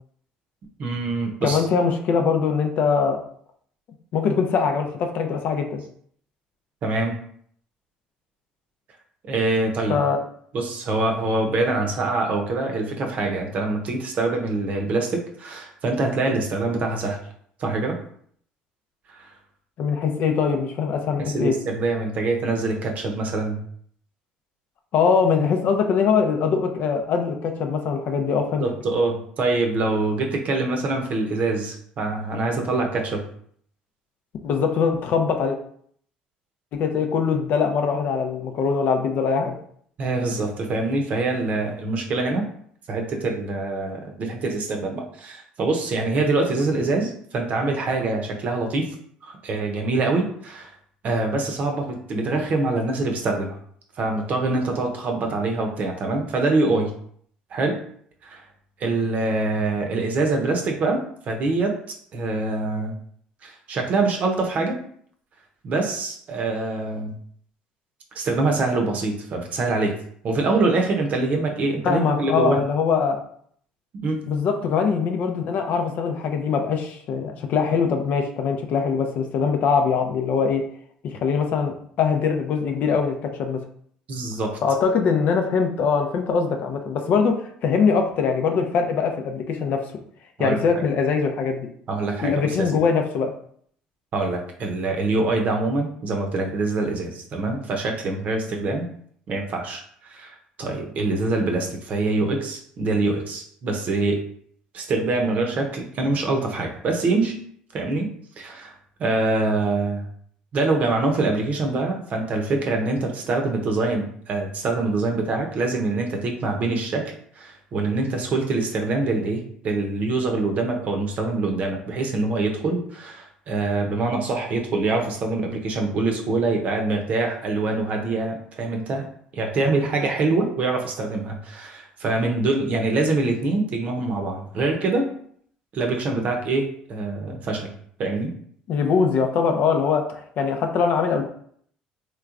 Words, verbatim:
امم كمان بص. فيها مشكله برضو ان انت ممكن تكون ساقعه، كمان تحطها في التلاجة تبقى ساقعه جدا. تمام. إيه طيب. بص، هو هو بعيدا عن ساقعة او كده، هي الفكره في حاجه، انت لما بتيجي تستخدم ال- البلاستيك، فانت هتلاقي الاستخدام بتاعها سهل، صح كده؟ فمن حيث ايه؟ طيب مش فاهم، اسهل من بس حيث ايه؟ الاستخدام، انت جاي تنزل الكاتشب مثلا. اه من حيث قصدك اللي هو الادوب ادلو الكاتشب مثلا والحاجات دي، اه بالظبط. فهمتك. اه طيب، لو جيت تتكلم مثلا في الازاز، فانا عايز اطلع كاتشب. بالظبط، تفضل تخبط عليه كده تلاقي كله اتدلق مره واحده على المكرونه ولا على البيتزا ولا اي حاجه. آه بالظبط، فاهمني. فهي ال- المشكله هنا في حته ال دي، في حته الاستخدام بقى. فبص، يعني هي دلوقتي ازاز الازاز، فانت عامل حاجه شكلها لطيف، آه جميله قوي، آه بس صعبه، بت- بترخم على الناس اللي بتستخدمها، فمضطر ان انت تقعد تخبط عليها وبتاع. تمام، فده اليو اي. حلو. ال- آه، الازازه البلاستيك بقى، فديت آه شكلها مش الطف حاجه، بس آه استخدامها سهل وبسيط، فبتسهل عليك، وفي الاول والاخر انت اللي يهمك ايه؟ انت اللي يهمك فاهمك اللي اه، اللي جواها. هو مم. بالظبط. وكمان يهمني برضو ان انا اعرف استخدم الحاجه دي، ما بقاش شكلها حلو. طب ماشي تمام شكلها حلو، بس الاستخدام بتاعها بيعضني، اللي هو ايه، بيخليني مثلا اهدر جزء كبير قوي من الكاتشب مثلا. بالظبط. فاعتقد ان انا فهمت، اه انا فهمت قصدك عامه، بس برضو فهمني اكتر يعني، برضو الفرق بقى في الابليكيشن نفسه. يعني هقول لك سيبك من حاجه الازايز والحاجات دي، هقول لك حاجه بص يا الابليكيشن جواه سيدي. نفسه بقى. هقول لك اليو اي ده عموما، زي ما قلت لك، الازازه الازاز تمام، فشكل من غير استخدام ما ينفعش. طيب الازازه البلاستيك، فهي يو اكس، ده اليو اكس، بس إيه؟ استخدام من غير شكل يعني مش الطف حاجه، بس يمشي، فاهمني. آه ده لو جمعناهم في الابليكيشن بقى، فانت الفكره ان انت بتستخدم الديزاين، آه تستخدم الديزاين بتاعك، لازم ان انت تجمع بين الشكل، وان انت سهوله الاستخدام للايه، لليوزر اللي قدامك او المستخدم اللي قدامك، بحيث ان هو يدخل، آه بمعنى صح، يدخل يعرف يستخدم الابليكيشن بكل سهوله، يبقى قاعد مرتاح، الوانه هاديه، فاهم انت؟ يعني تعمل حاجه حلوه ويعرف يستخدمها. فمن دول يعني لازم الاثنين تجمعهم مع بعض، غير كده الابليكيشن بتاعك ايه، آه فشل، فاهمني. يبوظ يعتبر، اه اللي هو يعني حتى لو انا عامل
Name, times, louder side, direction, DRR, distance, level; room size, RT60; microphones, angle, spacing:
voice 1, 0.8-1.6 6.8-7.2 9.2-10.0 10.5-17.2 17.6-18.0 19.1-19.3 21.2-23.6 28.6-33.2 40.0-42.4 42.9-48.9 49.2-50.7 51.0-53.6 54.0-56.9 57.5-57.8 58.2-58.4 58.8-61.7 62.1-63.0 63.4-64.8 65.6-67.1 68.1-69.9 70.2-72.6 74.0-74.2 79.4-79.5 84.1-84.6 90.4-90.8 91.9-92.8 94.1-98.9 99.3-100.3 100.6-104.2 104.7-107.4 107.7-108.1 108.4-108.7 109.0-110.1 110.5-129.1 129.3-135.1 135.7-137.7 138.0-138.3, right 3 dB, 50° right, 2 dB, 0.7 m, -24 dB
voice 2, 1.4-3.2 4.1-5.8 9.9-10.2 19.8-21.5 24.9-28.7 34.4-35.6 36.7-39.5 71.8-73.2 74.3-80.6 81.0-83.6 84.6-89.9 90.4-91.7 92.2-93.3 138.7-141.2, left 5 dB, 60° left, 4 dB, 0.6 m, -22 dB
3.4 x 3.0 x 2.4 m, 0.62 s
supercardioid pair, 85°, 3 cm